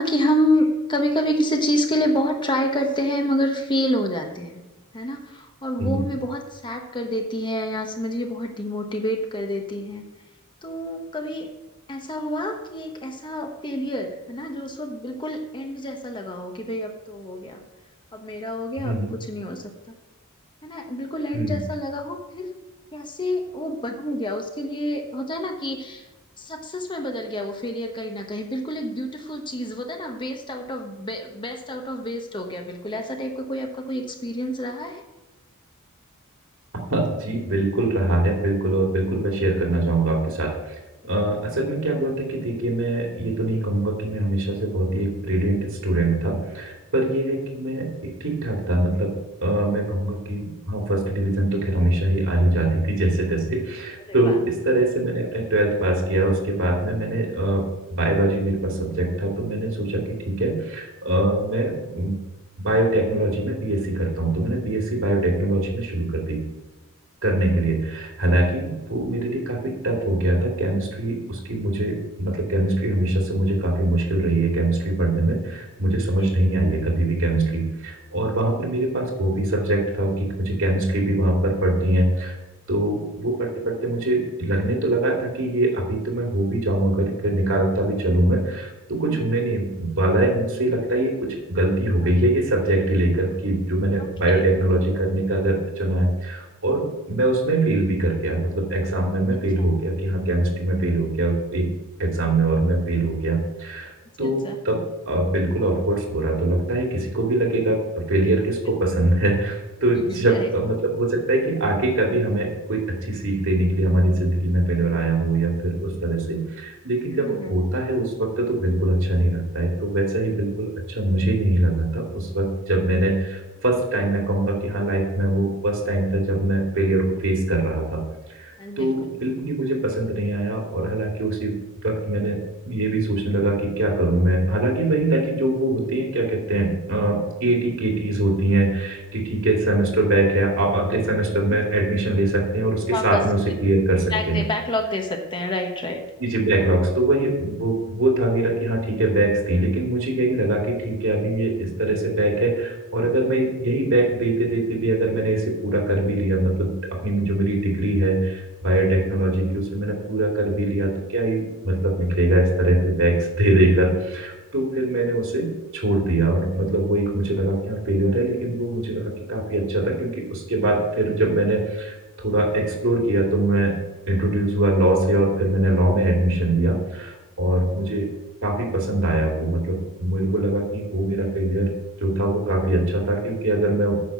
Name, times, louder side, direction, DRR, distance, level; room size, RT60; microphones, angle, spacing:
voice 1, 0.0-4.6 4.9-10.0 10.6-11.5 11.9-17.6 18.1-19.7 20.6-22.5 22.9-26.1 26.4-35.0 41.2-41.3 54.1-54.4 76.2-76.3 89.0-89.3 94.0-94.1 94.3-94.4 104.2-104.6 108.2-108.3 109.9-110.5 117.1-117.5 128.6-129.1 141.5-141.6 142.9-143.2 144.1-146.0, equal, 20° left, 4 dB, 1.1 m, -28 dB
voice 2, 18.8-19.1 21.3-21.6 36.9-40.8 41.0-49.1 49.4-62.2 62.6-66.4 67.2-82.4 82.7-101.7 102.0-103.9 104.2-128.0 128.3-131.6 131.8-132.4 132.6-144.4 146.2-165.5 165.7-173.7 174.1-178.1 178.4-181.7 182.0-184.1, right 1 dB, 60° right, 2 dB, 2.7 m, -22 dB
9.4 x 6.8 x 7.4 m, 1.1 s
head